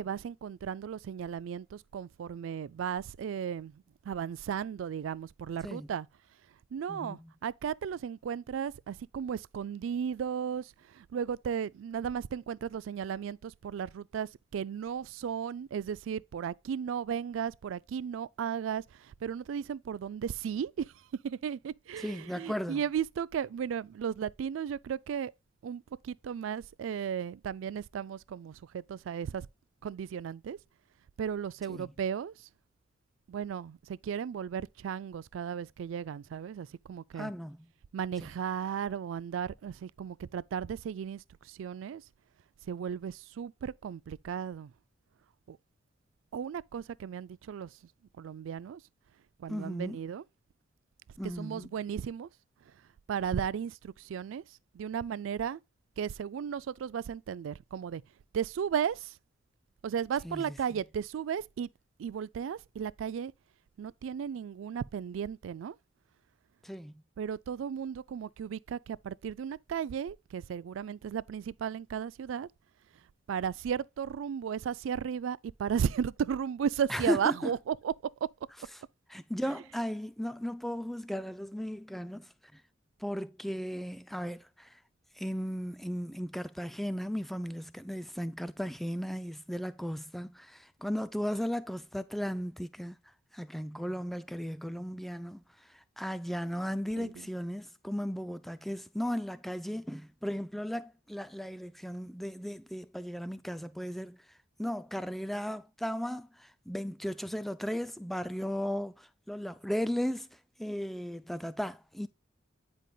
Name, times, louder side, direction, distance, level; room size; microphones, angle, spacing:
voice 1, 0.0-6.1 6.7-20.9 21.2-25.3 25.6-29.5 29.8-30.6 31.2-32.3 33.3-37.3 37.9-42.0 42.7-44.7 45.5-45.6 46.3-47.7 48.2-48.8 49.4-50.2 51.4-52.3 53.1-54.4 54.7-55.6 56.0-58.0 58.3-59.1 59.8-61.7 62.0-63.3 63.8-65.8 67.2-72.5 73.3-77.9 97.0-97.3, right 8 dB, 85° right, 0.3 m, -35 dB
voice 2, 6.9-7.3 22.0-22.8 31.7-31.9 37.2-37.7 38.2-38.3 49.5-50.0 51.2-51.7 60.2-60.8 66.6-66.9 76.9-77.5 79.1-82.6 83.0-84.8 85.2-93.0 93.3-104.2 104.6-110.3 110.6-112.1, equal, ahead, 0.3 m, -36 dB
9.1 x 5.2 x 2.3 m
head